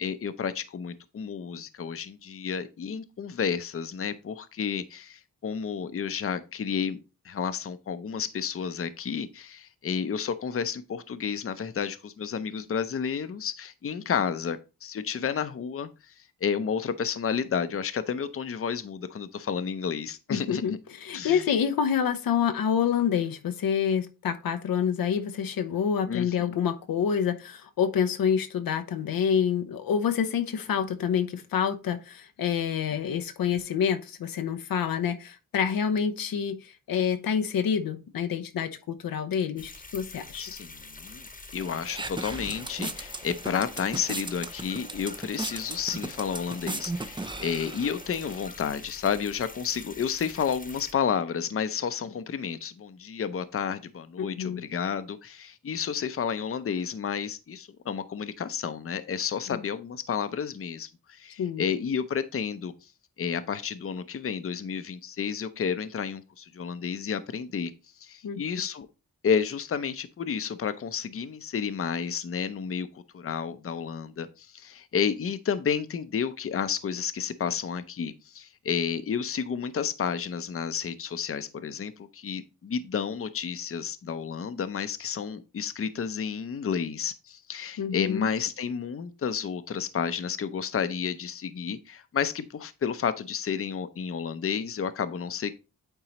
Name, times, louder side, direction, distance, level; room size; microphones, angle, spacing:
voice 1, 0.0-7.0 7.2-20.8 21.1-21.4 26.1-26.5 40.4-41.3 41.5-62.9 63.2-67.7 68.0-68.9 69.2-95.5, left 7 dB, 40° left, 0.6 m, -31 dB
voice 2, 20.3-40.5 54.2-54.6 59.5-59.6 61.4-61.7 68.2-68.4 87.8-88.3, left 7 dB, 85° left, 0.7 m, -27 dB
sound 1, 39.6-50.9, left 3 dB, 25° left, 1.0 m, -45 dB
sound 2, 41.6-48.5, right 2 dB, 15° right, 0.5 m, -37 dB
8.9 x 3.8 x 3.0 m
cardioid pair, 75°, 34 cm